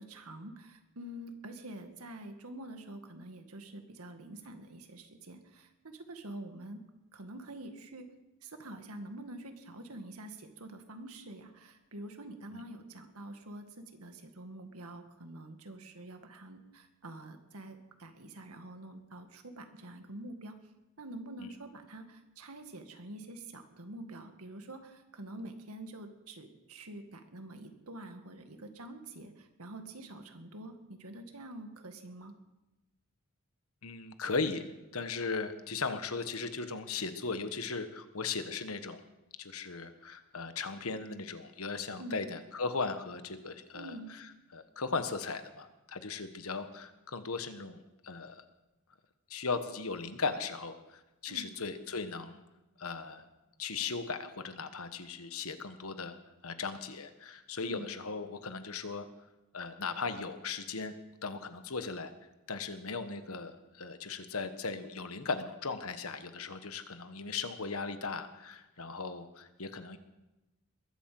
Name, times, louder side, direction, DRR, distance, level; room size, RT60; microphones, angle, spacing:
voice 1, 0.0-6.8 7.1-8.1 8.4-20.6 21.0-32.3 42.0-42.2 43.7-44.2 51.3-51.5 57.6-57.9, right 1 dB, 85° right, 6 dB, 2.0 m, -46 dB
voice 2, 33.8-34.7 34.9-39.0 39.4-44.3 44.5-47.8 48.0-48.4 49.3-52.4 52.8-53.2 53.6-56.2 56.4-59.1 59.5-60.9 61.2-62.1 62.5-70.0, left 4 dB, 70° left, 10 dB, 1.4 m, -37 dB
21.5 x 8.6 x 7.7 m, 1.0 s
head